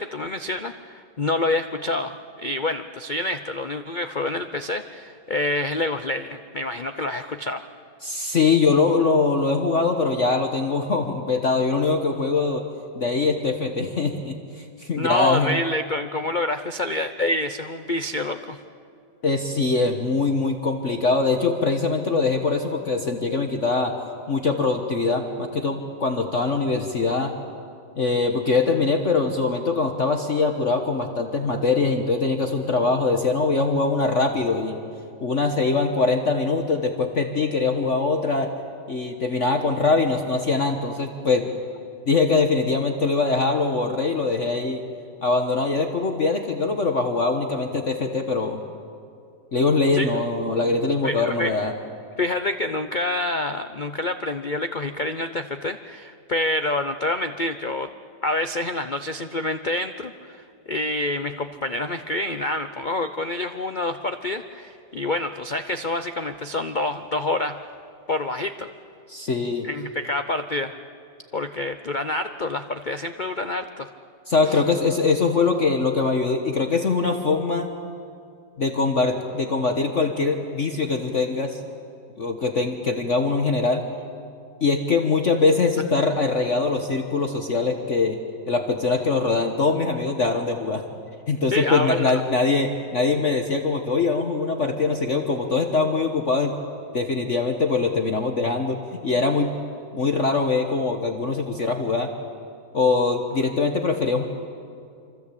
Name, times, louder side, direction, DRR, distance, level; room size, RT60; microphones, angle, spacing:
voice 1, 0.0-7.6 15.0-18.6 49.9-50.1 51.0-51.5 52.2-57.9 58.2-67.6 68.1-68.7 69.6-70.8 71.3-73.9 74.4-74.6 91.5-92.2, left 2 dB, 70° left, 9 dB, 0.4 m, -27 dB
voice 2, 8.0-12.6 12.9-15.6 19.2-23.9 24.3-27.3 28.0-34.8 35.2-38.5 38.9-41.5 42.1-44.8 45.2-48.6 49.5-51.7 69.1-69.7 74.3-77.7 78.6-81.6 82.2-83.8 84.6-88.2 88.5-90.8 91.3-96.5 96.9-99.5 99.9-102.1 102.7-104.2, left 4 dB, 45° left, 5 dB, 1.5 m, -22 dB
27.5 x 25.5 x 8.5 m, 2.4 s
omnidirectional pair, 2.1 m